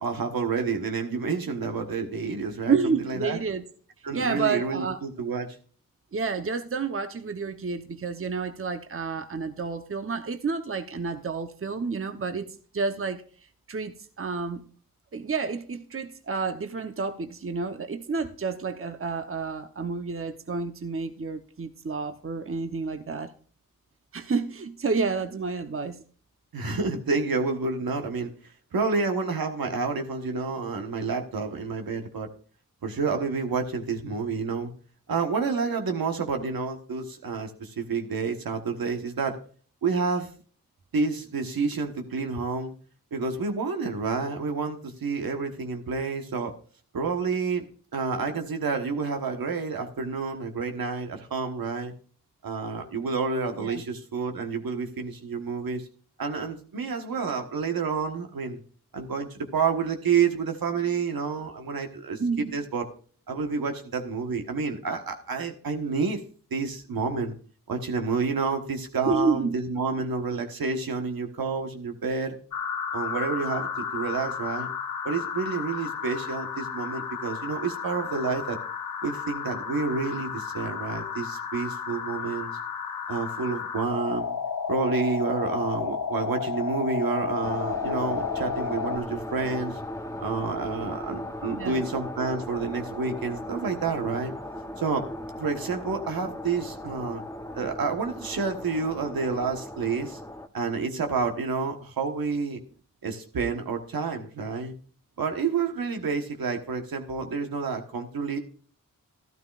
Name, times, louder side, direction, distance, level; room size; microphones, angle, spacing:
voice 1, 0.0-3.4 4.0-5.5 26.5-28.3 28.7-32.3 32.8-34.7 35.1-39.4 39.8-40.3 40.9-42.7 43.1-46.5 46.9-47.7 47.9-51.9 52.4-55.8 56.2-58.6 58.9-62.2 62.5-62.9 63.3-66.2 66.5-67.3 67.7-72.4 72.9-74.7 75.0-78.6 79.0-82.6 83.1-84.4 84.7-89.8 90.2-94.3 94.8-95.1 95.4-97.2 97.5-100.2 100.5-102.6 103.0-104.7 105.2-108.4, right 4 dB, 75° right, 1.4 m, -29 dB
voice 2, 2.7-3.6 4.1-5.0 6.1-12.5 12.7-13.2 13.7-14.6 15.1-23.3 24.1-26.0 53.6-53.8 62.2-62.5 69.0-69.6 91.5-91.8, right 4 dB, 35° right, 1.0 m, -29 dB
sound 1, 72.5-89.0, left 6 dB, 65° left, 1.1 m, -32 dB
sound 2, 87.4-100.5, left 1 dB, 10° left, 0.8 m, -37 dB
12.5 x 12.0 x 2.5 m
cardioid pair, 40°, 36 cm